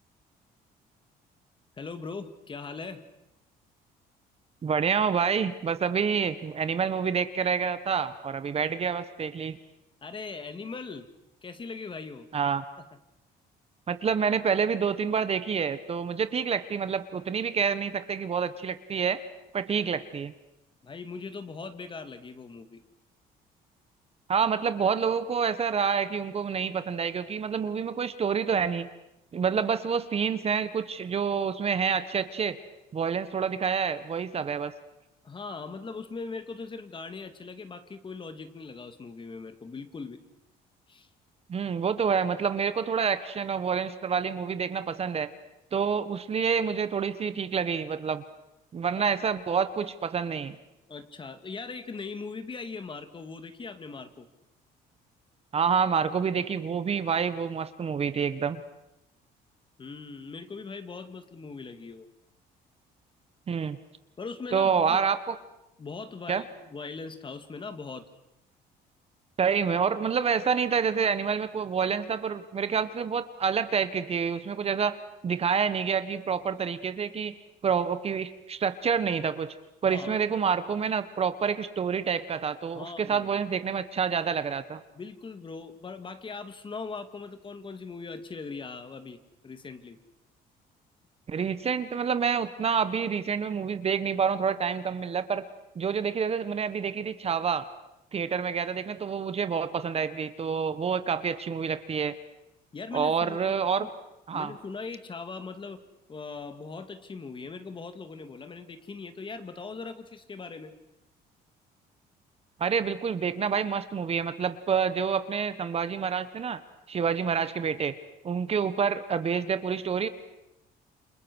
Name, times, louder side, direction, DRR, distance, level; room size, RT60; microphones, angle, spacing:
voice 1, 1.8-3.0 10.0-11.1 11.4-12.3 20.8-22.8 35.2-40.2 40.9-41.1 49.0-49.1 50.9-54.3 59.8-62.1 64.2-65.0 65.8-68.1 79.8-80.2 82.7-83.4 84.9-89.2 89.4-90.0 98.4-98.5 102.7-103.9 104.3-105.8 106.1-110.7, left 4 dB, 30° left, 9 dB, 2.4 m, -40 dB
voice 2, 4.6-9.6 12.3-12.6 13.9-19.2 19.5-20.3 24.3-28.9 29.3-32.6 32.9-34.7 41.5-45.3 45.7-48.2 48.7-50.5 55.5-58.6 63.5-63.8 64.5-65.3 66.3-66.4 69.4-74.9 75.2-77.4 77.6-79.5 79.8-84.8 91.3-95.4 95.7-97.7 98.1-102.1 102.9-103.9 104.3-104.5 112.6-116.6 116.9-118.0 118.2-120.1, right 6 dB, 35° right, 12 dB, 1.3 m, -28 dB
29.0 x 26.0 x 6.4 m, 0.91 s
cardioid pair, 110°, 17 cm